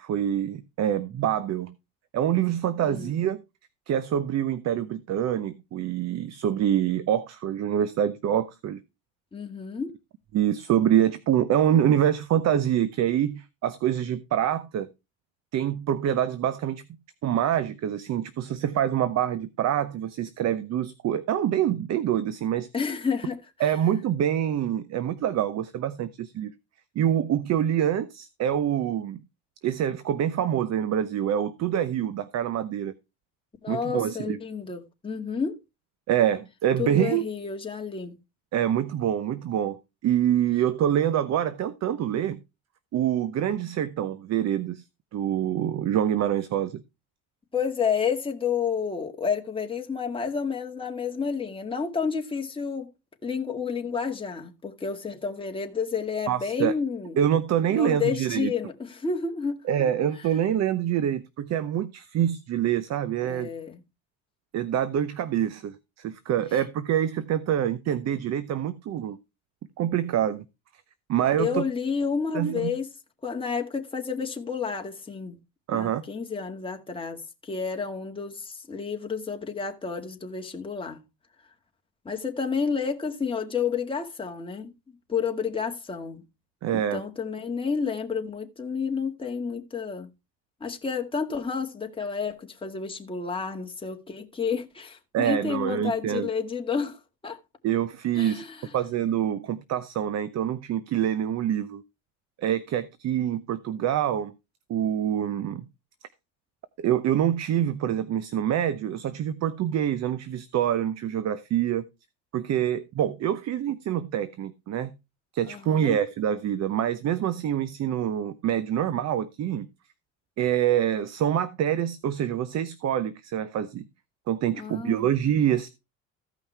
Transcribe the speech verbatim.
foi é, Babel. É um livro de fantasia que é sobre o Império Britânico e sobre Oxford, a Universidade de Oxford. Uhum. E sobre, é tipo, é um universo de fantasia, que aí as coisas de prata têm propriedades basicamente tipo, mágicas, assim, tipo, se você faz uma barra de prata e você escreve duas coisas, é um bem, bem doido, assim, mas é muito bem, é muito legal, eu gostei bastante desse livro. E o, o que eu li antes é o, esse é, ficou bem famoso aí no Brasil, é o Tudo é Rio, da Carla Madeira. Muito bom esse Nossa, livro. lindo. Uhum. É, é Tudo é bem, Rio, eu já li. é muito bom, muito bom. E eu tô lendo agora, tentando ler, o Grande Sertão, Veredas, do João Guimarães Rosa. Pois é, esse do Érico Veríssimo é mais ou menos na mesma linha. Não tão difícil lingu- o linguajar, porque o Sertão Veredas ele é Nossa, bem eu não tô nem lendo direito. nordestino. É, eu não tô nem lendo direito, porque é muito difícil de ler, sabe? É, É, é dá dor de cabeça. Você fica, é porque aí você tenta entender direito, é muito complicado. Mas eu eu tô li uma tentando. vez, qua- na época que fazia vestibular, assim, há Aham. quinze anos atrás, que era um dos livros obrigatórios do vestibular. Mas você também lê com, assim, ó, de obrigação, né? Por obrigação. É, Então também nem lembro muito e não tem muita. Acho que é tanto ranço daquela época de fazer vestibular, não sei o quê, que nem é, tenho não, eu vontade de entendo. ler de novo. Eu fiz, tô fazendo computação, né? Então eu não tinha que ler nenhum livro. É que aqui em Portugal, o, eu, eu não tive, por exemplo, no ensino médio, eu só tive português, eu não tive história, eu não tive geografia, porque, bom, eu fiz ensino técnico, né? Que é tipo um Aham. I F da vida, mas mesmo assim o ensino médio normal aqui é, são matérias, ou seja, você escolhe o que você vai fazer. Então tem tipo Ah, biologia,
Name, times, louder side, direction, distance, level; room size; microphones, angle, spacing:
voice 1, 0.0-1.7 2.1-3.4 3.9-8.8 10.3-14.9 15.5-16.8 17.2-22.7 23.6-26.5 27.0-29.2 29.6-32.9 33.7-34.4 36.1-37.3 38.5-42.4 42.9-44.8 45.1-46.8 56.3-56.7 57.2-58.5 59.6-63.5 64.5-69.2 69.8-70.4 71.1-71.6 72.3-72.7 75.7-76.0 86.6-87.0 95.1-96.3 97.6-98.4 98.7-101.8 102.4-104.3 104.7-105.7 106.8-111.8 112.3-114.9 115.3-119.7 120.4-123.8 124.3-125.7, right 10 dB, 50° right, 0.9 m, -26 dB
voice 2, 2.8-3.1 9.3-9.9 22.7-23.4 33.6-35.6 36.8-38.1 47.5-52.9 53.2-57.2 57.7-59.6 63.2-63.8 71.4-72.9 73.2-75.4 75.7-81.0 82.0-86.2 86.9-90.1 90.6-97.4 98.1-98.7 115.5-116.0 124.5-125.1, left 6 dB, 15° left, 2.1 m, -30 dB
15.0 x 5.6 x 4.5 m
cardioid pair, 125°, 35 cm